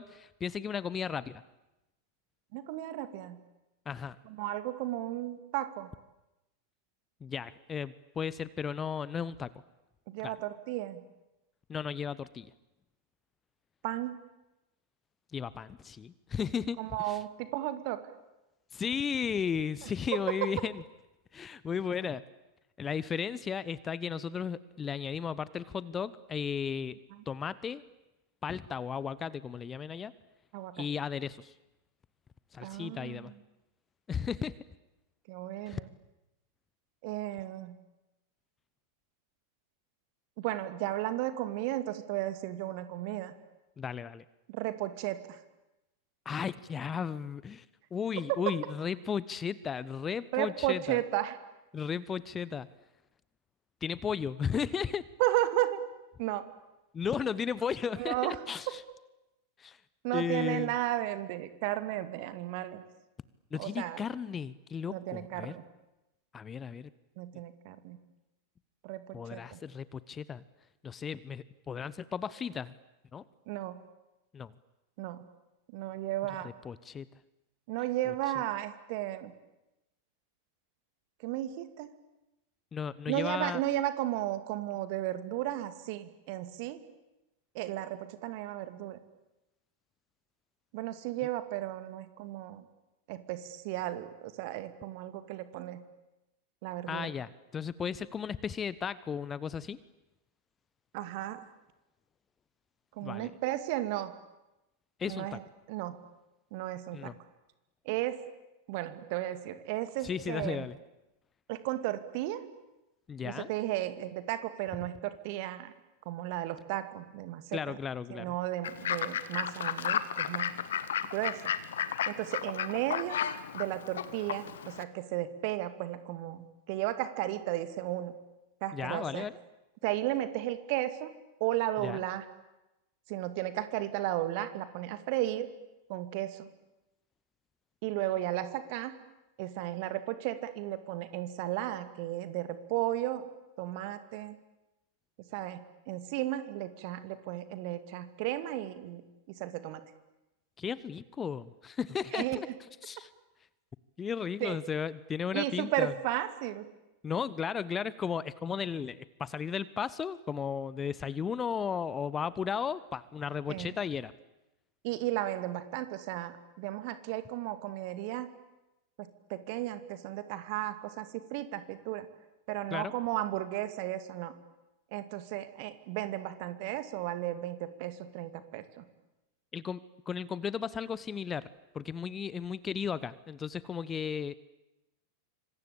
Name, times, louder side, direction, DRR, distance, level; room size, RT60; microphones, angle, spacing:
voice 1, 0.0-1.4 3.9-4.2 7.2-9.5 10.2-10.3 11.7-12.5 15.3-17.2 18.7-20.8 21.3-22.2 22.8-27.0 27.3-27.8 28.4-30.1 30.7-31.5 32.5-33.3 34.1-34.6 35.7-35.8 43.8-44.2 46.2-47.6 47.9-51.0 51.7-52.7 53.8-55.0 56.9-58.8 59.6-59.8 60.1-60.7 63.5-65.6 66.3-66.9 69.1-70.4 70.8-72.7 73.1-73.2 74.3-74.5 76.4-77.1 82.7-83.6 96.9-99.8 103.0-103.3 105.0-105.4 106.9-107.2 110.0-110.8 113.1-113.5 117.5-118.4 128.7-129.4 131.8-132.0 150.6-152.5 152.8-153.1 154.0-155.9 157.0-164.1 172.7-172.9 179.5-179.8 180.1-181.5 181.7-184.3, left 7 dB, 20° left, 18 dB, 1.0 m, -35 dB
voice 2, 2.5-3.4 4.3-5.9 10.1-11.0 13.8-14.2 16.8-18.0 20.1-20.5 30.5-30.8 32.6-33.4 35.3-35.9 37.0-37.7 40.4-43.3 44.5-45.4 48.3-48.4 50.3-51.4 55.2-55.8 56.2-56.4 58.0-58.4 60.0-62.8 63.5-64.0 64.9-65.6 67.2-68.0 68.8-69.6 73.5-73.8 75.0-75.2 75.7-76.5 77.7-79.3 81.2-81.9 83.1-86.8 87.5-89.0 90.7-92.6 93.1-95.8 96.6-97.1 100.9-101.4 103.0-104.1 105.0-105.4 105.7-106.0 106.5-107.1 107.9-108.2 108.7-110.6 111.5-112.4 113.2-115.7 116.1-117.8 118.1-120.5 121.1-121.5 122.1-123.2 123.5-128.1 128.6-129.3 129.8-131.1 131.4-132.3 133.1-135.5 135.9-136.5 137.8-138.9 139.4-143.3 143.6-144.3 145.3-145.6 145.9-149.0 149.4-149.8 152.1-152.4 154.4-154.6 155.3-156.6 163.5-163.7 164.8-168.3 169.3-172.1 172.5-174.3 174.9-178.8, right 15 dB, 45° right, 12 dB, 2.5 m, -34 dB
Fowl / Bird, 118.6-124.8, left 9 dB, 65° left, 1.4 m, -33 dB
26.5 x 26.0 x 8.7 m, 0.96 s
figure-of-eight pair, 90°, 0 cm